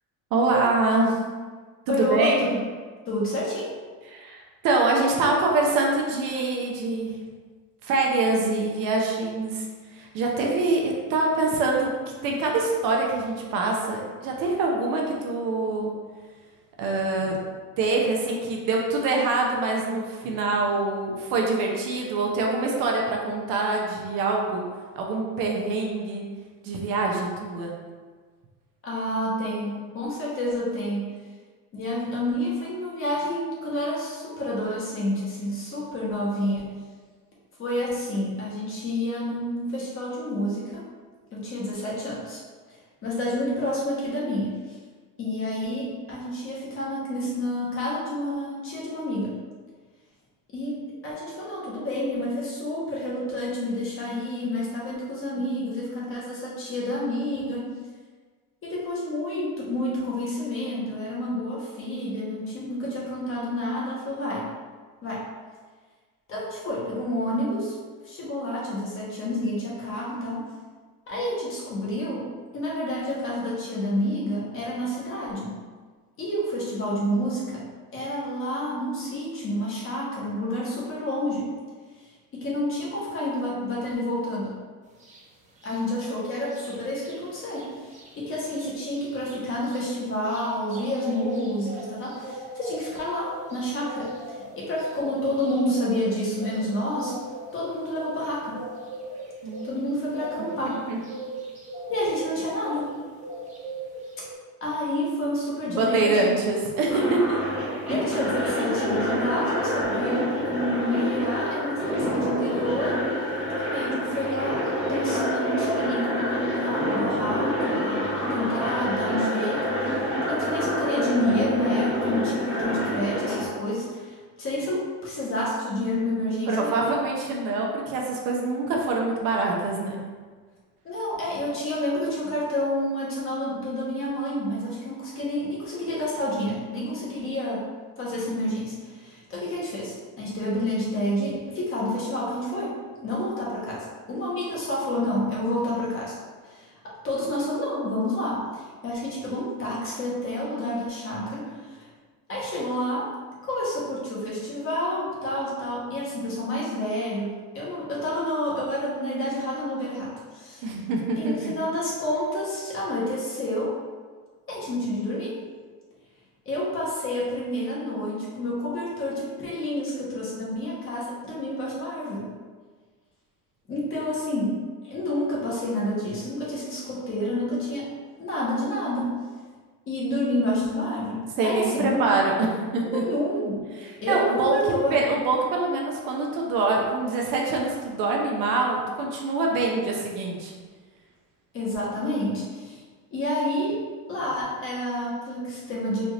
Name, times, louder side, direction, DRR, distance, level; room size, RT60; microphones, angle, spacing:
voice 1, 0.3-1.2 1.9-2.3 4.1-7.2 7.8-9.7 9.9-11.9 12.2-15.9 16.8-17.3 17.8-24.6 25.0-26.2 26.6-27.7 99.4-99.7 100.9-101.0 105.8-107.4 126.4-130.0 160.6-161.5 181.4-183.0 183.8-184.6 184.9-190.5, right 3 dB, 60° right, 0 dB, 0.7 m, -25 dB
voice 2, 1.9-2.6 3.1-3.7 28.8-31.1 31.7-36.7 37.6-40.8 41.3-42.4 43.0-44.8 45.2-49.4 50.5-57.6 58.6-64.5 65.0-65.2 66.3-67.7 68.0-70.4 71.1-72.3 72.5-75.6 76.2-77.6 77.9-81.4 82.3-84.5 85.6-94.1 94.5-97.1 97.5-98.6 99.6-100.8 101.9-102.9 104.6-106.4 107.9-113.0 113.6-126.8 130.8-137.6 138.0-142.7 143.0-146.1 146.4-151.9 152.3-153.1 153.4-160.7 161.1-163.7 164.5-165.3 166.5-172.3 173.7-177.9 178.2-179.2 179.9-182.1 182.9-183.7 184.0-185.0 191.5-192.8 193.1-193.8 194.1-196.0, left 1 dB, 35° left, -5 dB, 1.1 m, -29 dB
sound 1, 85.0-85.2 85.6-87.2 87.5-87.7 87.9-103.0 103.2-104.3, right 2 dB, 20° right, 0.5 m, -40 dB
sound 2, 106.9-123.5, equal, 5° right, 0.9 m, -27 dB
4.3 x 2.6 x 3.1 m, 1.5 s
cardioid pair, 160°, 37 cm